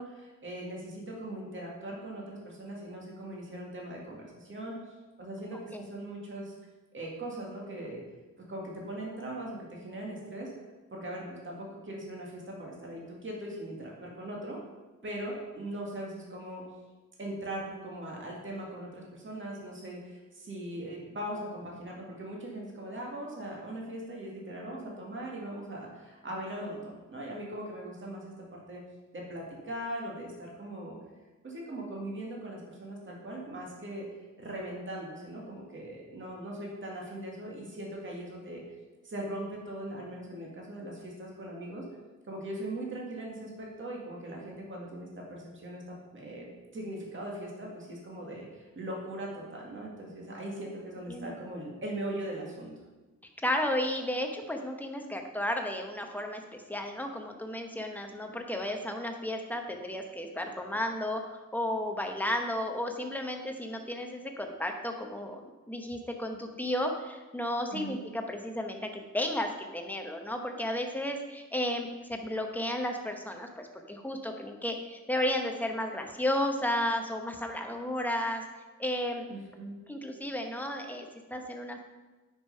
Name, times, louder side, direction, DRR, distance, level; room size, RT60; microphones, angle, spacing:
voice 1, 0.0-4.8 5.2-6.5 6.9-8.0 8.5-10.5 10.9-14.6 15.0-16.6 17.2-28.8 29.1-30.9 31.4-34.0 34.4-38.6 39.0-41.9 42.2-45.8 46.1-46.5 46.7-52.7 67.7-68.0 79.3-79.8, right 1 dB, 40° right, -3 dB, 2.0 m, -40 dB
voice 2, 53.4-78.4 78.8-79.3 79.9-81.8, left 1 dB, 5° left, 3 dB, 0.9 m, -33 dB
8.7 x 5.4 x 5.5 m, 1.2 s
wide cardioid pair, 140°, 30 cm